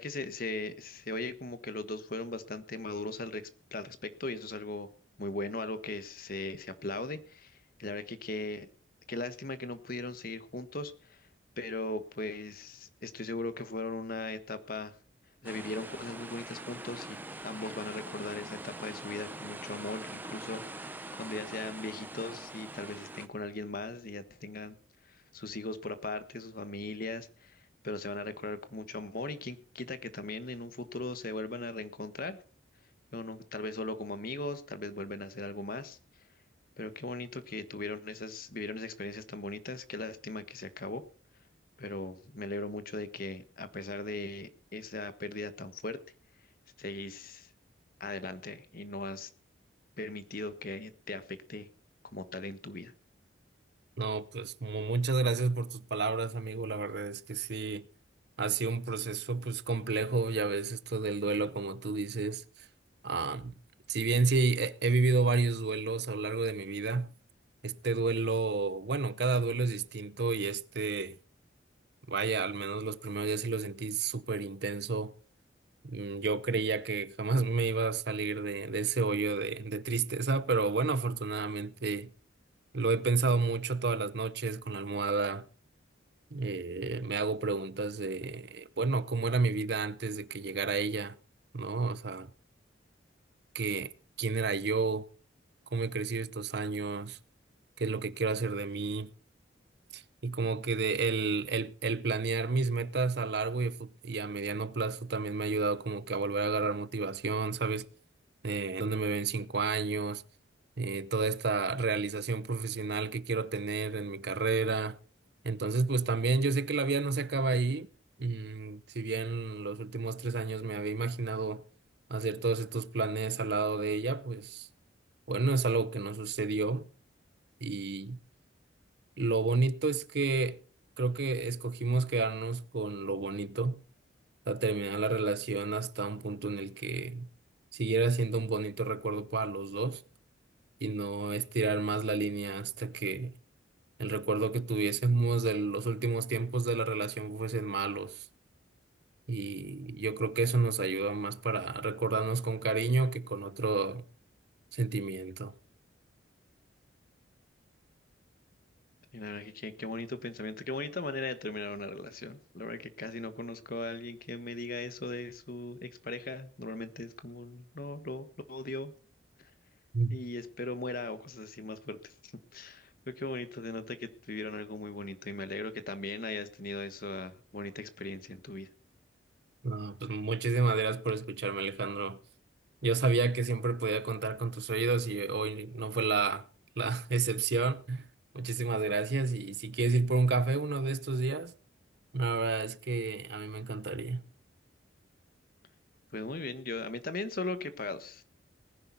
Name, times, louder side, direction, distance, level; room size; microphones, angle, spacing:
voice 1, 0.0-3.4 3.7-4.9 5.2-7.5 7.8-8.7 9.1-11.2 11.6-15.0 15.4-17.2 17.4-20.9 21.2-24.7 25.1-32.4 33.1-36.0 36.8-41.0 41.8-46.0 46.8-47.5 48.0-49.3 50.0-51.7 52.1-52.9 159.1-168.9 170.1-178.7 196.1-198.3, left 2 dB, 50° left, 1.3 m, -39 dB
sound 1, 15.4-23.3, right 2 dB, 10° right, 0.8 m, -43 dB
voice 2, 54.0-57.9 58.4-62.4 63.0-63.5 63.9-67.1 67.6-71.2 72.1-75.1 75.8-82.1 82.7-85.5 86.3-91.2 91.5-92.3 93.5-93.9 94.2-95.1 95.7-97.2 97.8-99.1 99.9-107.8 108.4-110.2 110.8-115.0 115.4-117.9 118.2-121.6 122.1-124.7 125.3-126.9 127.6-128.2 129.2-130.6 131.0-133.8 134.5-137.3 137.7-140.0 140.8-143.3 144.0-148.3 149.3-154.0 154.7-155.5 169.9-170.2 179.6-182.2 182.8-186.4 186.8-188.0 188.3-191.5 192.1-194.2, right 4 dB, 60° right, 0.8 m, -31 dB
19.0 x 10.5 x 4.1 m
head